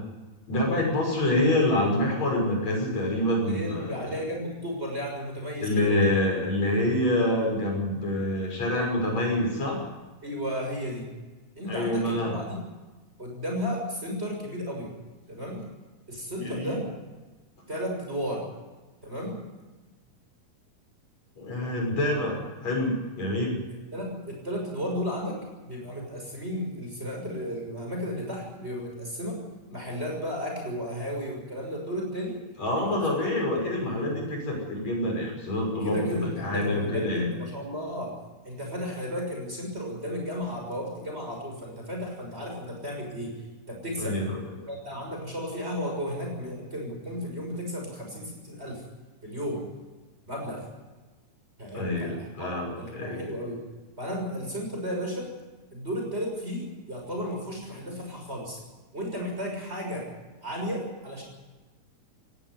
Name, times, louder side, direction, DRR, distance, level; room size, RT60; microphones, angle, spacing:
voice 1, 0.5-4.0 5.6-9.8 11.7-12.4 16.4-16.8 21.4-23.6 32.6-37.3 44.0-44.6 51.7-52.1 52.4-53.2, left 1 dB, 55° left, 0 dB, 7.5 m, -26 dB
voice 2, 3.4-5.9 10.2-11.1 11.6-12.4 13.2-14.9 15.3-15.6 16.1-16.9 17.7-18.5 19.0-19.4 23.9-25.4 25.7-29.4 29.7-32.4 32.7-33.2 35.7-38.2 38.4-43.3 43.7-44.2 44.7-48.8 49.2-49.6 50.3-50.7 51.6-53.6 54.0-55.3 55.7-58.6 58.9-60.1 60.4-61.2, equal, 15° right, 0 dB, 6.5 m, -33 dB
19.0 x 17.0 x 9.7 m, 1.2 s
omnidirectional pair, 3.7 m